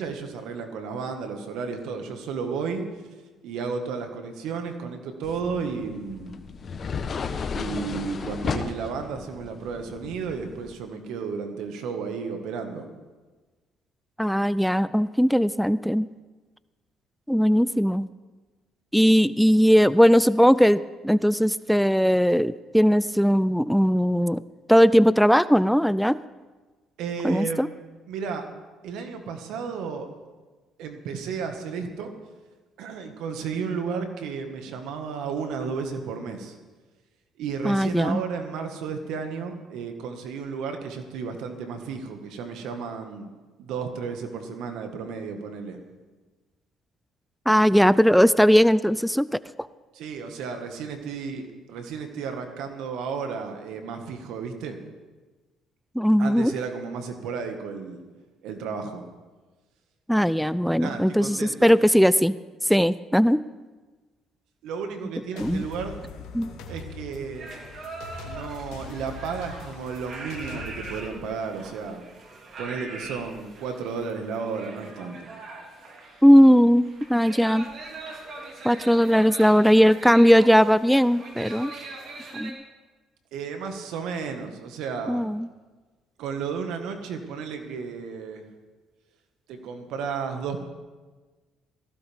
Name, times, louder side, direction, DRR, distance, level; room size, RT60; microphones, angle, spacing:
voice 1, 0.0-2.8 3.4-6.4 7.5-12.9 27.0-27.6 28.1-28.4 28.8-30.1 30.8-32.1 32.8-36.6 37.4-43.3 43.6-45.8 49.9-54.8 56.2-58.0 58.4-59.0 60.7-61.7 64.6-67.5 68.2-72.0 72.6-75.3 83.3-85.2 86.2-88.4 89.5-90.6, right 5 dB, 75° right, 6 dB, 1.7 m, -33 dB
Door-Slide-Open, 5.2-10.7, left 5 dB, 45° left, 1.0 m, -34 dB
voice 2, 14.2-16.1 17.3-18.1 18.9-24.4 24.7-26.2 27.2-27.7 37.6-38.2 47.5-49.4 56.0-56.5 60.1-62.4 62.6-63.4 65.4-65.6 66.3-66.5 76.2-77.7 78.6-81.7 82.3-82.6 85.1-85.5, equal, ahead, 16 dB, 0.4 m, -19 dB
sound 1, 65.4-71.0, left 5 dB, 80° left, 1.5 m, -42 dB
sound 2, 67.3-82.5, right 3 dB, 55° right, 3.3 m, -41 dB
17.5 x 15.0 x 3.6 m, 1.3 s
supercardioid pair, 75°, 0 cm